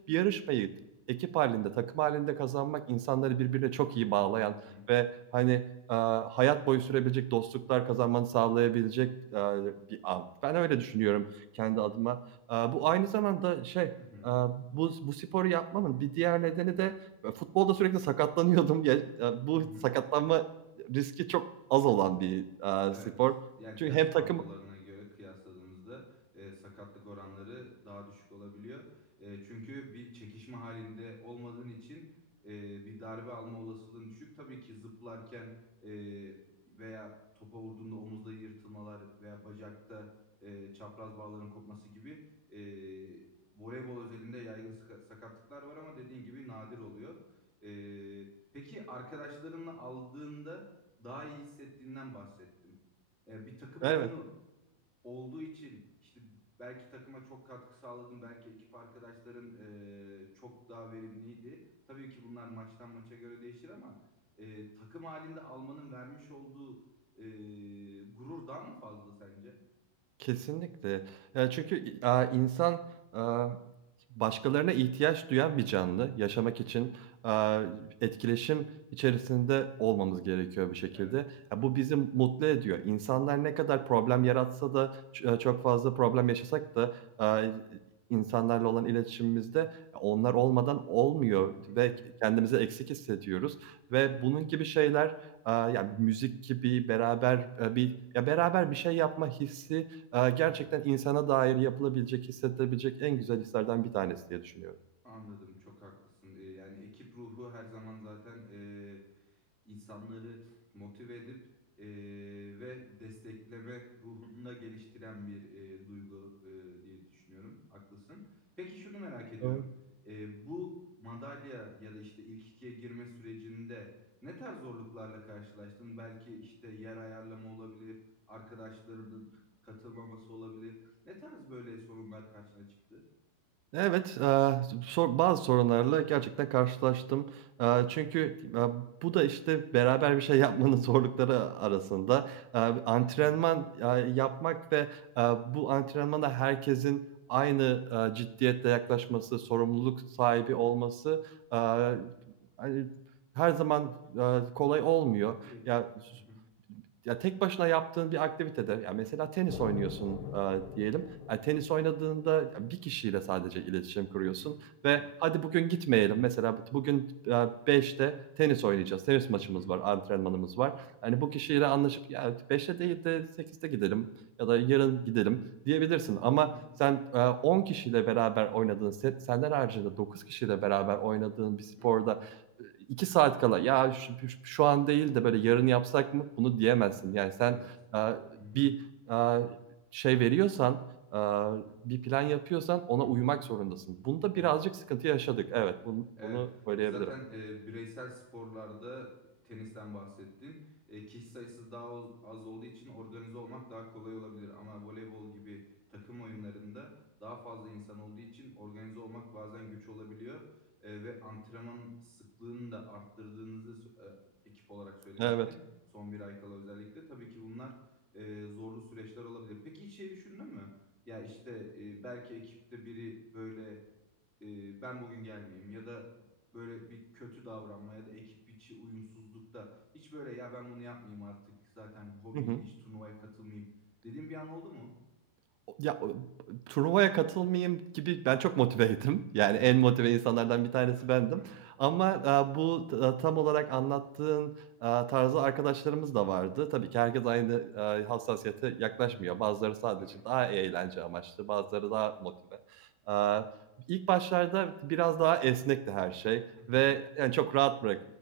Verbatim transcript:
Bir yarışmayı ekip hâlinde, takım hâlinde kazanmak insanları birbirine çok iyi bağlayan ve, hani, aaa, hayat boyu sürebilecek dostluklar kazanmanı sağlayabilecek, aaa, bir an. Ben öyle düşünüyorum kendi adıma. Aaa, bu aynı zamanda şey, Hı hı. aaa, bu bu sporu yapmamın bir diğer nedeni de eee, futbolda sürekli sakatlanıyordum. Ya, eee, bu Hı hı. sakatlanma riski çok az olan bir, aaa, Evet. spor. Yani Çünkü hem yaş takım ortalalarına göre kıyasladığımızda, eee, sakatlık oranları daha düşük olabiliyor. Eee, çünkü bir çekişme hâlinde olmadığın için, eee, bir darbe alma olasılığın düşük. Tabii ki zıplarken, eee, veya topa vurduğunda omuzda yırtılmalar veya bacakta, eee, çapraz bağların kopması gibi, eee, voleybol özelinde yaygın sıka sakatlıklar var ama dediğin gibi nadir oluyor. Eee, peki arkadaşlarınla aldığında daha iyi hissettiğinden bahsettin. Eee, bir takım Evet. oyunu olduğu için, işte, belki takıma çok katkı sağladın, belki ekip arkadaşların, eee, çok daha verimliydi. Tabii ki bunlar maçtan maça göre değişir ama, eee, takım hâlinde almanın vermiş olduğu, eee, gurur daha mı fazla sence? Kesinlikle. Ya, çünkü, i aaa, insan, aaa, başkalarına ihtiyaç duyan bir canlı yaşamak için. Aaa, etkileşim içerisinde olmamız gerekiyor bir şekilde. Evet. Ya, bu bizi mutlu ediyor. İnsanlar ne kadar problem yaratsa da ç çok fazla problem yaşasak da, aaa, insanlarla olan iletişimimizde onlar olmadan olmuyor Hı ve hı. kendimizi eksik hissediyoruz ve bunun gibi şeyler, aaa, ya, müzik gibi beraber, eee, bir ya, beraber bir şey yapma hissi, aaa, gerçekten insana dair yapılabilecek, hissedilebilecek en güzel hislerden bir tanesi diye düşünüyorum. Anladım, çok haklısın. Eee, yani ekip ruhu her zaman zaten, eee, insanları motive edip, eee, ve destekleme ruhunu da geliştiren bir, eee, duygu, eee, diye düşünüyorum. Haklısın. Peki şunu merak ediyorum. Doğru. Eee, bu madalya ya da, işte, ilk ikiye girme sürecinde ne tarz zorluklarla karşılaştın? Belki, işte, yer ayarlama olabilir, arkadaşlarının katılmaması olabilir. Ne tarz böyle sorunlar karşına çıktı? Evet, aaa, sor bazı sorunlarla gerçekten karşılaştım. Aaa, çünkü, aaa, bu da, işte, beraber bir şey yapmanın zorlukları arasında. Aaa, antrenman, aaa, yapmak ve, aaa, bu antrenmana herkesin aynı, aaa, ciddiyetle yaklaşması, sorumluluk sahibi olması, aaa, hani, her zaman, aaa, kolay olmuyor. Tabii ki. Ya, Hı hı. ya, tek başına yaptığın bir aktivitede, ya, mesela tenis oynuyorsun, aaa, diyelim. Ya, tenis oynadığında ya, bir kişiyle sadece iletişim kuruyorsun ve "Hadi bugün gitmeyelim." Mesela bugün, aaa, beşte tenis oynayacağız, tenis Hı maçımız var, hı. antrenmanımız var. Hani, bu kişiyle anlaşıp, "Ya, beşte değil de sekizde gidelim ya da yarın gidelim." diyebilirsin Hı ama hı. sen, aaa, on kişiyle beraber oynadığın, se senden haricinde dokuz kişiyle beraber oynadığın bir sporda, ııı, iki saat kala, "Ya, ş ş şu an değil de böyle yarın yapsak mı?" bunu diyemezsin. Yani sen, Evet. aaa, Hı hı. bir, aaa, şey veriyorsan, aaa, bir plan yapıyorsan ona uymak zorundasın. Bunda birazcık sıkıntı yaşadık. Evet, bunu Evet. bunu söyleyebilirim. Zaten, eee, bireysel sporlarda tenisten bahsettin. Eee, kişi sayısı daha oz az olduğu için organize olmak daha kolay olabilir ama voleybol gibi takım oyunlarında daha fazla insan olduğu için organize olmak bazen güç olabiliyor, eee, ve antrenman sıklığını da arttırdığınızı sö eee, ekip olarak Evet. söylemiştin. Son bir ay kala özellikle. Tabii ki bunlar, eee, zorlu süreçler olabilir. Peki hiç şey düşündün mü? Ya, işte, eee, belki ekipte biri böyle, eee, "Ben bugün gelmeyeyim." ya da böyle bir kötü davranma ya da ekip içi uyumsuzlukta hiç böyle, "Ya, ben bunu yapmayayım artık, zaten Hı hobiydi, hı. hiç turnuvaya katılmayayım." dediğin bir an oldu mu? O ya, o turnuvaya katılmayayım gibi ben çok motiveydim. Yani en motive insanlardan bir tanesi Hı bendim hı. ama, aaa, bu ta tam olarak anlattığın, aaa, tarzda arkadaşlarımız da vardı. Tabii ki herkes aynı, aaa, hassasiyete yaklaşmıyor. Bazıları sadece Tabii. daha eğlence amaçlı, bazıları daha motive. Aaa, ilk başlarda biraz daha esnekti her şey Hı hı. ve yani çok rahat bırak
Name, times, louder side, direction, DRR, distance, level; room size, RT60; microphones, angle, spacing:
voice 1, 0.1-0.7 1.1-4.6 4.9-11.3 11.6-12.2 12.5-13.9 14.2-20.5 20.8-23.3 23.8-24.4 53.8-54.1 70.2-72.8 73.1-73.6 74.2-78.7 78.9-87.8 88.1-95.2 95.5-104.8 119.4-119.6 133.7-152.1 152.6-152.9 153.4-155.9 156.7-164.6 164.8-174.1 174.4-187.6 187.9-188.3 188.5-188.8 189.1-189.6 189.9-190.8 191.1-197.1 215.2-215.5 232.3-232.6 235.8-244.5 244.8-252.3 252.8-253.5 253.9-258.0, right 15 dB, 85° right, 12 dB, 2.9 m, -29 dB
voice 2, 3.9-4.8 14.1-14.3 19.5-19.9 22.9-23.1 23.6-32.1 32.4-35.5 35.8-36.4 36.6-40.1 40.4-42.2 42.5-43.3 43.5-47.2 47.6-50.7 51.0-52.7 53.3-54.3 55.0-61.6 61.9-63.9 64.3-66.8 67.1-69.6 76.6-76.9 80.9-81.2 81.5-81.6 91.7-92.0 94.0-94.2 100.4-100.7 105.0-105.9 106.2-109.0 109.6-111.4 111.8-118.2 118.6-119.6 120.0-123.9 124.2-128.0 128.3-133.0 143.0-143.3 155.4-155.7 156.3-156.4 164.2-164.5 164.9-165.0 169.3-169.7 176.5-176.6 181.8-182.2 187.4-187.6 188.4-188.7 193.0-193.3 194.3-194.5 196.2-210.4 210.8-214.2 214.7-215.6 215.9-217.8 218.1-220.7 221.0-223.8 224.4-226.1 226.5-233.6 234.0-234.9 240.9-241.0 249.0-249.4 250.0-250.2 256.6-256.9, left 1 dB, ahead, -5 dB, 2.2 m, -47 dB
sound 1, 159.5-163.2, left 11 dB, 85° left, 2.9 m, -43 dB
11.0 x 6.9 x 7.0 m, 0.94 s
omnidirectional pair, 5.3 m